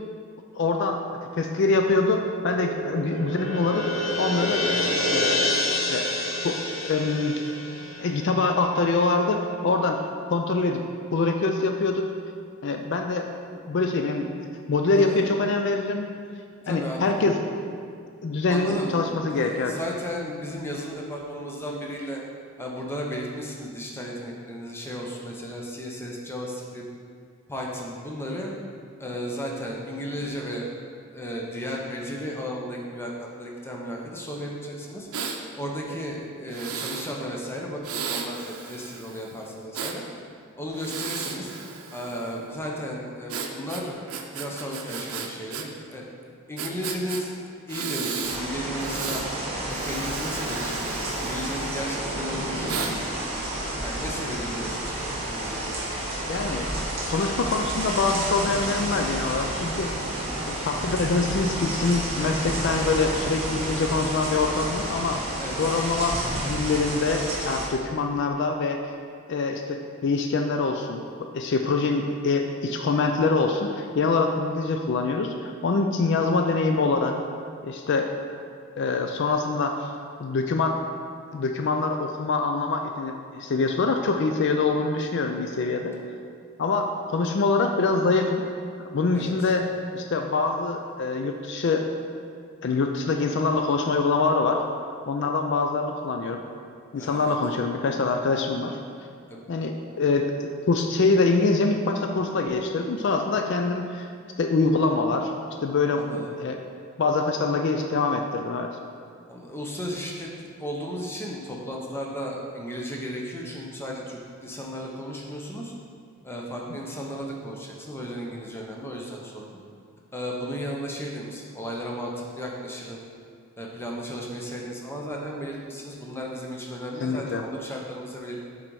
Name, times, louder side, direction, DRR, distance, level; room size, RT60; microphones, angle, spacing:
voice 1, 0.5-1.0 1.3-4.6 5.1-5.5 5.7-6.1 6.4-6.6 6.8-7.3 8.0-10.0 10.3-10.8 11.1-12.1 12.6-13.2 13.6-14.3 14.7-16.1 16.7-17.4 18.2-19.7 56.3-56.7 57.1-59.9 60.5-65.2 65.6-68.8 69.3-77.2 77.6-78.1 78.8-79.9 80.2-80.8 81.3-85.9 86.6-88.4 88.9-89.7 89.9-91.8 92.6-94.6 95.1-96.4 96.9-98.8 99.5-104.1 104.4-106.6 107.0-108.7 116.7-116.8 127.0-127.4, left 3 dB, 55° left, 5 dB, 0.4 m, -24 dB
sound 1, 2.3-8.9, left 1 dB, 70° left, 1.2 m, -28 dB
voice 2, 16.6-17.3 18.5-22.2 22.6-26.8 27.5-28.5 29.0-30.7 31.1-35.1 35.6-40.0 40.6-41.5 41.9-44.0 44.3-46.0 46.5-47.3 47.7-49.2 49.7-53.3 53.8-56.1 65.4-65.6 89.1-89.5 96.9-97.3 99.3-99.4 105.9-106.3 109.3-115.7 116.2-119.5 120.1-123.0 123.6-128.5, equal, 10° left, -2 dB, 0.7 m, -34 dB
Breathing, 35.1-35.4 36.5-37.1 37.8-40.0 40.7-42.4 43.3-45.7 45.9-46.0 46.6-47.2 47.7-48.4 48.8-49.3 49.7-51.9 52.7-52.9, right 6 dB, 90° right, 0.6 m, -34 dB
sound 2, 48.2-67.7, right 1 dB, 30° right, 1.3 m, -30 dB
7.4 x 3.9 x 4.6 m, 2.2 s
head